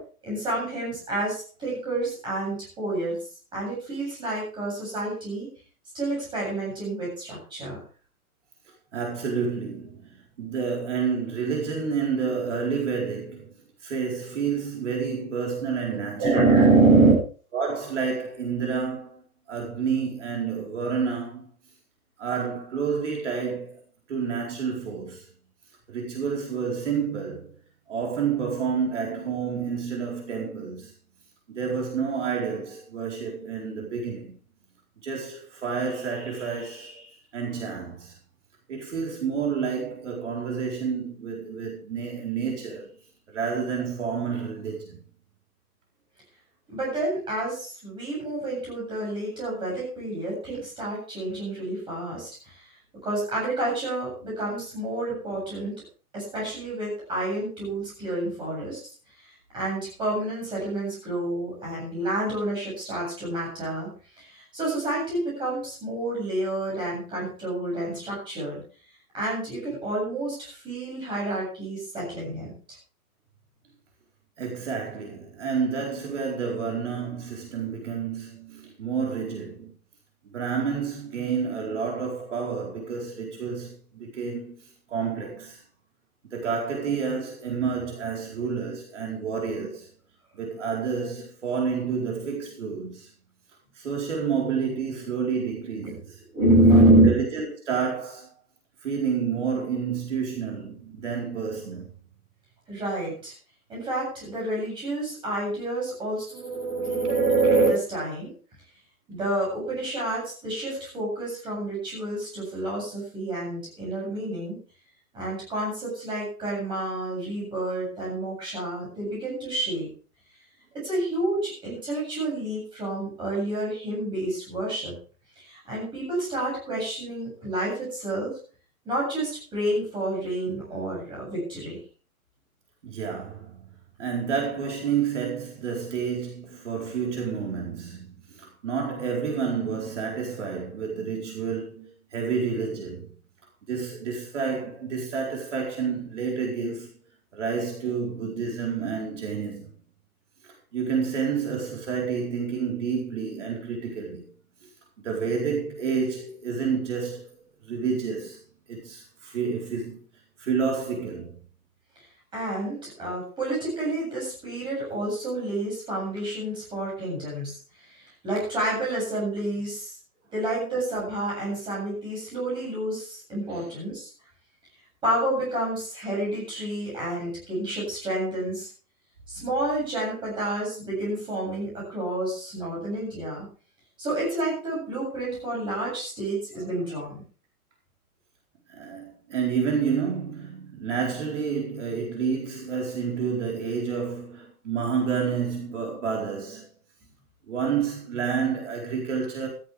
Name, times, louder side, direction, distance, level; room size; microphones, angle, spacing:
voice 1, 0.2-3.2 3.5-5.5 5.9-7.8 16.2-17.1 46.7-52.6 53.0-55.7 56.1-58.8 59.5-63.9 64.2-68.6 69.1-72.5 96.3-97.1 102.7-103.3 103.7-108.3 109.1-114.6 115.1-119.9 120.8-124.9 125.4-128.4 128.8-131.8 162.3-167.5 168.2-169.9 170.3-174.1 175.0-178.7 179.3-183.5 184.0-187.2, right 2 dB, 10° right, 7.7 m, -28 dB
voice 2, 8.9-13.5 13.8-16.4 17.5-19.2 19.5-21.5 22.2-23.8 24.1-25.2 25.9-27.5 27.9-30.9 31.5-34.4 35.0-38.1 38.7-43.0 43.3-45.0 74.4-79.7 80.2-85.6 86.2-89.9 90.3-93.1 93.8-96.1 97.0-98.3 98.8-101.9 132.8-143.1 143.7-146.9 147.3-149.7 150.4-154.3 155.0-157.3 157.6-158.4 158.7-160.0 160.4-161.4 173.5-173.7 186.6-186.7 188.7-196.7 197.5-199.5, right 6 dB, 50° right, 4.5 m, -29 dB
15.0 x 14.5 x 3.5 m
hypercardioid pair, 170°, 44 cm